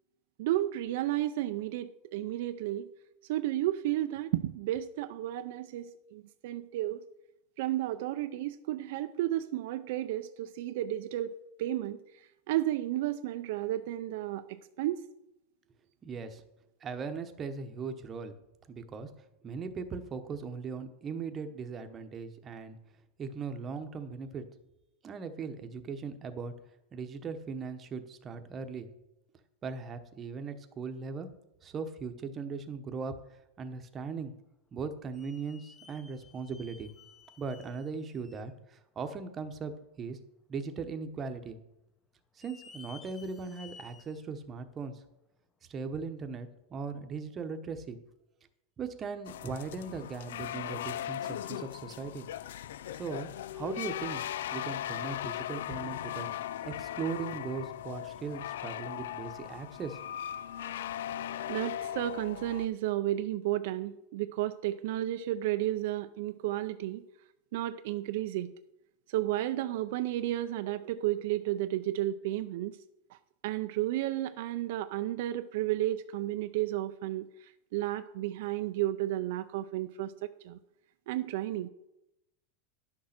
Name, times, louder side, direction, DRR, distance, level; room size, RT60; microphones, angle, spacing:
voice 1, 0.4-2.9 3.3-7.0 7.6-15.0 61.5-67.0 67.5-68.5 69.1-72.7 73.4-80.6 81.1-81.7, right 14 dB, 65° right, 9 dB, 0.5 m, -32 dB
voice 2, 16.0-16.4 16.8-18.3 18.7-19.1 19.4-22.8 23.2-24.4 25.0-26.5 26.9-28.9 29.6-31.3 31.6-33.1 33.6-34.3 34.7-36.9 37.4-40.2 40.5-41.6 42.4-45.0 45.7-48.0 48.8-52.3 53.0-54.2 54.5-56.3 56.6-60.0, right 5 dB, 25° right, 7 dB, 0.9 m, -39 dB
sound 1, 34.3-34.5 35.1-38.5 39.0-39.1 39.8-39.9 40.7-41.2 41.4-41.5 42.3-44.3 44.7-44.8 45.8-45.9, left 5 dB, 15° left, 0.9 m, -55 dB
sound 2, 49.2-62.7, left 11 dB, 90° left, 0.3 m, -38 dB
10.5 x 6.5 x 5.9 m, 0.88 s
supercardioid pair, 145°, 0 cm